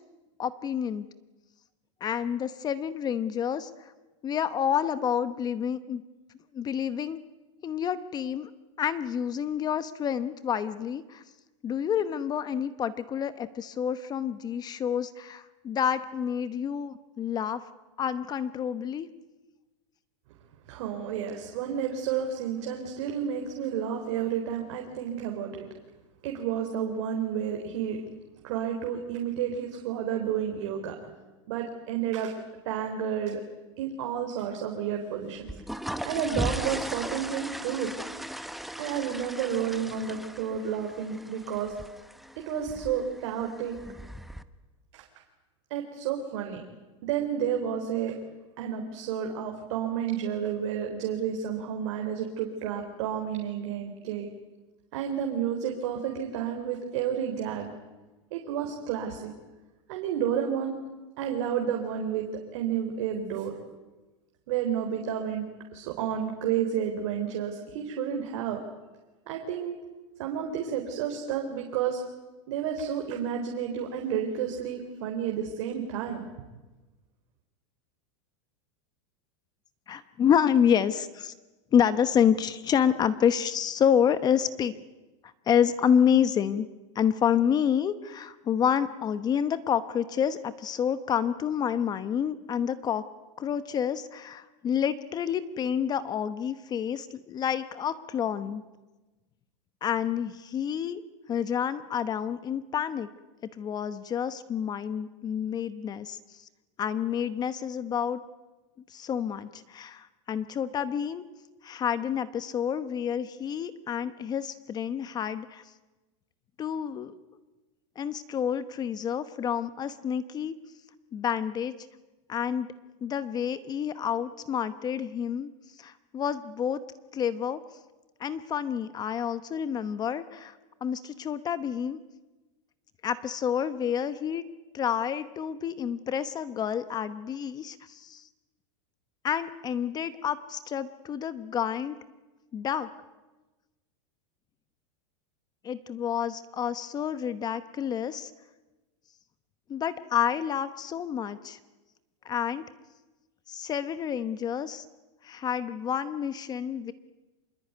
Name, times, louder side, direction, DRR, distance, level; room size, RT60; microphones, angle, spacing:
voice 1, 0.4-1.1 2.0-3.7 4.2-6.0 6.5-7.2 7.6-8.5 8.8-11.2 11.6-17.6 18.0-19.1 79.9-81.3 81.7-84.7 85.5-86.7 86.9-93.0 93.4-98.6 99.8-101.0 101.3-103.1 103.6-106.5 106.8-108.2 108.9-111.2 111.6-115.6 116.6-117.1 118.0-120.5 121.1-121.7 122.3-122.7 123.0-125.5 125.8-126.8 127.1-127.6 128.2-130.5 130.8-132.0 133.0-134.4 134.7-138.2 139.2-142.0 142.5-142.9 145.6-148.3 149.7-151.6 152.2-152.6 153.5-154.8 155.2-156.9, left 8 dB, 25° left, 13 dB, 1.0 m, -28 dB
voice 2, 20.7-25.6 26.2-28.0 28.4-31.0 31.5-32.3 32.7-33.4 33.8-35.5 36.0-37.9 38.8-41.7 42.4-43.8 44.9-45.0 45.7-46.6 47.0-48.2 48.6-54.3 54.9-57.7 58.3-59.3 59.9-60.8 61.2-63.5 64.5-68.6 69.3-69.8 70.2-72.0 72.5-76.2, right 8 dB, 60° right, 2 dB, 3.8 m, -31 dB
sound 1, 35.4-44.4, right 1 dB, ahead, 0.9 m, -38 dB
26.0 x 22.0 x 9.4 m, 1.2 s
supercardioid pair, 135°, 16 cm